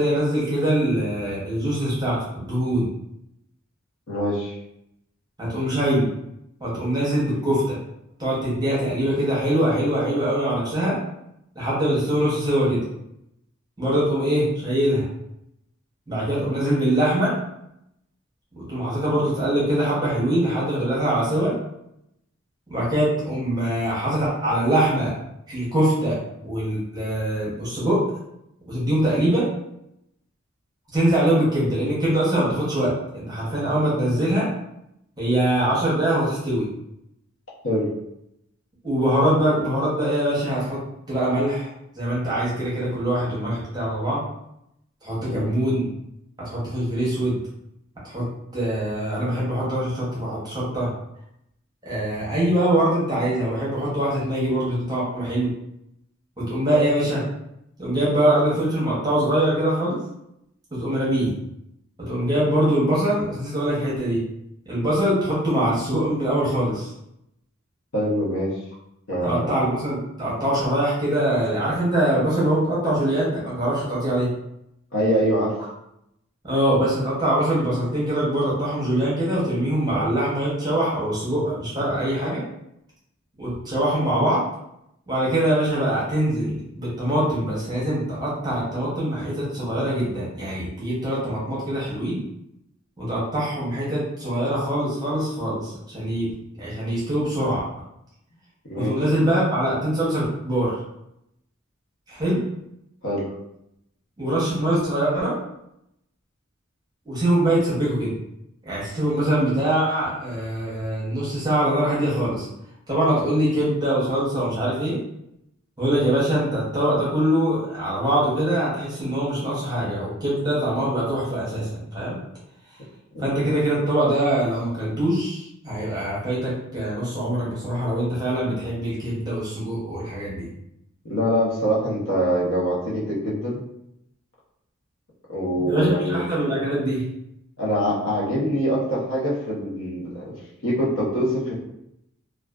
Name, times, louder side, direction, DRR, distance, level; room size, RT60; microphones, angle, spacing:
voice 1, 0.0-2.9 5.4-6.1 6.6-7.8 8.2-11.0 11.5-12.9 13.8-15.1 16.1-17.3 18.5-21.6 22.7-25.1 25.5-26.1 26.4-28.0 28.7-29.5 30.9-34.5 35.2-36.7 38.8-40.8 41.1-41.7 41.9-44.3 45.0-45.8 46.4-47.4 48.0-48.2 48.5-50.9 51.8-55.5 56.4-57.2 57.8-60.0 60.7-61.4 62.0-64.2 64.7-66.9 69.2-74.3 76.4-82.4 83.4-84.4 85.1-92.2 93.0-96.3 96.6-97.6 98.8-100.8 102.1-102.4 104.2-105.4 107.1-108.1 108.6-112.5 112.9-115.0 115.8-122.2 123.2-130.5 135.6-137.0, right 1 dB, 20° right, -7 dB, 0.7 m, -23 dB
voice 2, 4.1-4.5 37.6-37.9 45.3-45.5 67.9-68.5 69.1-69.5 74.9-75.5 98.6-99.0 103.0-103.3 123.1-123.3 131.0-133.6 135.3-136.2 137.6-140.3 140.6-141.5, equal, 65° left, -5 dB, 0.8 m, -24 dB
2.4 x 2.2 x 2.2 m, 0.80 s
head